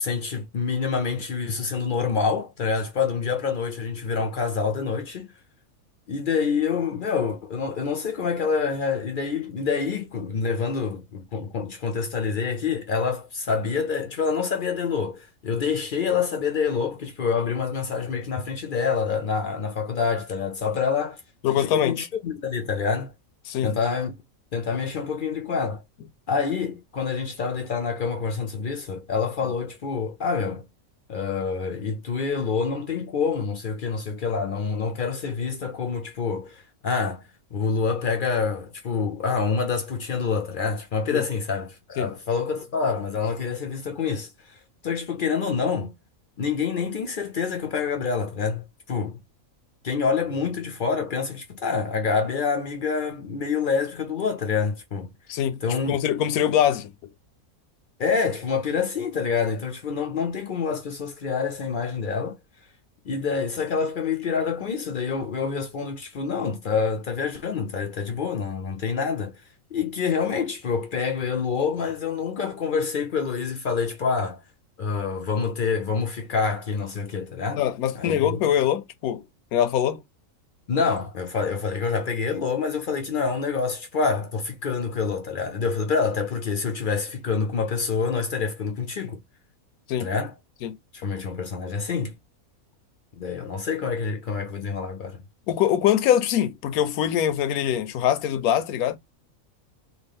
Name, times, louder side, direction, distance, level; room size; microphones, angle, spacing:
voice 1, 0.0-5.3 6.1-21.2 21.5-23.1 23.6-24.1 24.5-25.8 26.3-30.7 31.1-37.2 37.5-44.6 44.8-46.0 46.4-49.2 49.8-55.1 55.6-56.0 58.0-62.4 63.1-69.4 69.7-74.4 74.8-77.6 77.9-78.4 80.7-89.2 90.0-90.3 90.9-92.1 93.2-95.2, left 5 dB, 65° left, 0.5 m, -27 dB
voice 2, 21.4-22.1 23.5-23.7 41.1-41.3 42.0-42.1 55.3-56.9 77.6-79.2 79.5-80.0 89.9-90.1 90.6-90.8 95.5-99.0, left 10 dB, 80° left, 1.1 m, -23 dB
3.8 x 2.3 x 3.5 m
omnidirectional pair, 1.5 m